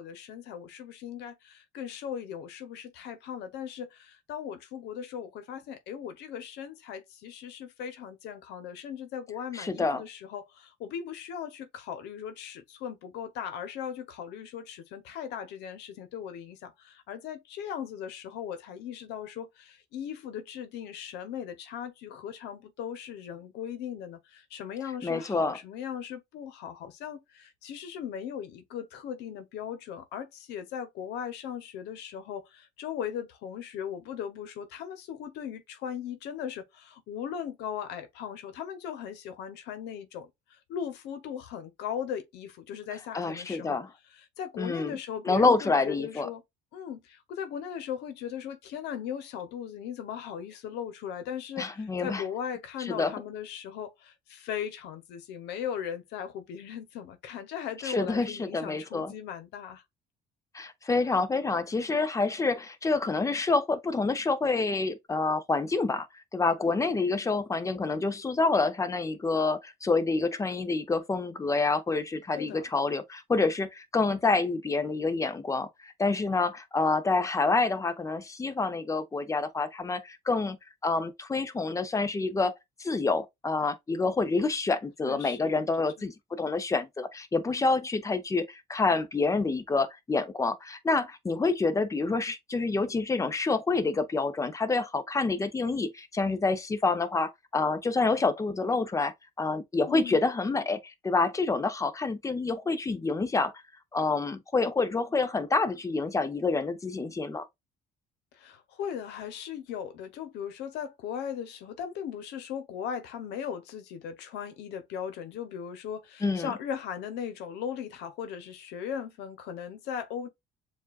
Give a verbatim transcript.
我的身材，我是不是应该更瘦一点？我是不是太胖了？但是当我出国的时候，我会发现，诶，我这个身材其实是非常健康的，甚至在国外买衣服的是的。时候，我并不需要去考虑说尺寸不够大，而是要去考虑说尺寸太大这件事情对我的影响。而在这样子的时候，我才意识到说，衣服的制定、审美的差距，何尝不都是人规定的呢？什么样是好，没错。什么样是不好，好像其实是没有一个特定的标准。而且在国外上学的时候，周围的同学，我不得不说，他们似乎对于穿衣真的是无论高矮胖瘦，他们就很喜欢穿那种露肤度很高的衣服，就是在夏啊，天的时候。是的。在国内的嗯，时候，别能露出人会觉来的衣服。得说嗯，我在国内的时候会觉得说：“天呐，你有小肚子，你怎么好意思露出来？”但是明白，在国外看是的。到他们的时候非常自信，没有人在乎别人怎么看，这还对是我来说的是的，影响没错。冲击蛮大。非常非常其实还是这个可能是社会不同的社会，呃，环境吧，对吧？国内的一个社会环境可能就塑造了它那一个所谓的一个穿衣的一个风格呀，或者是它的一个是的。潮流，或者是更在意别人的一个眼光。但是呢，呃，在海外的话，可能西方的一个国家的话，他们更，呃，推崇的算是一个自由，呃，一个或者一个选择，每个确实，人都有自确实。己不同的选择，也不需要去太去看别人的一个眼光。那你会觉得比如说是就是尤其是这种社会的一个标准，它对好看的一个定义，像是在西方的话，呃，就算有小肚子露出来，呃，也会觉嗯。得很美，对吧？这种的好看的定义会去影响呃，会或者说会很大地去影响一个人的自信心吗？会的，还是有的。就比如说在国外的时候但并不是说国外它没有自己的穿衣的标准。就比如说像嗯。日韩的那种洛丽塔或者是学院风，可能在欧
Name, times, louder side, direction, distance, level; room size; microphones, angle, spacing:
voice 1, 0.0-43.8 44.1-46.4 46.7-59.8 72.3-72.7 85.0-85.6 99.9-100.2 108.3-120.3, left 8 dB, 85° left, 0.9 m, -38 dB
voice 2, 9.5-10.0 25.0-25.6 43.1-43.9 44.6-45.0 45.2-46.3 51.6-52.2 52.8-53.1 57.8-59.1 60.5-66.1 66.3-80.6 80.8-82.5 82.8-103.5 103.9-107.5 116.2-116.5, left 3 dB, 20° left, 0.7 m, -27 dB
7.2 x 2.4 x 2.4 m
cardioid pair, 110°, 17 cm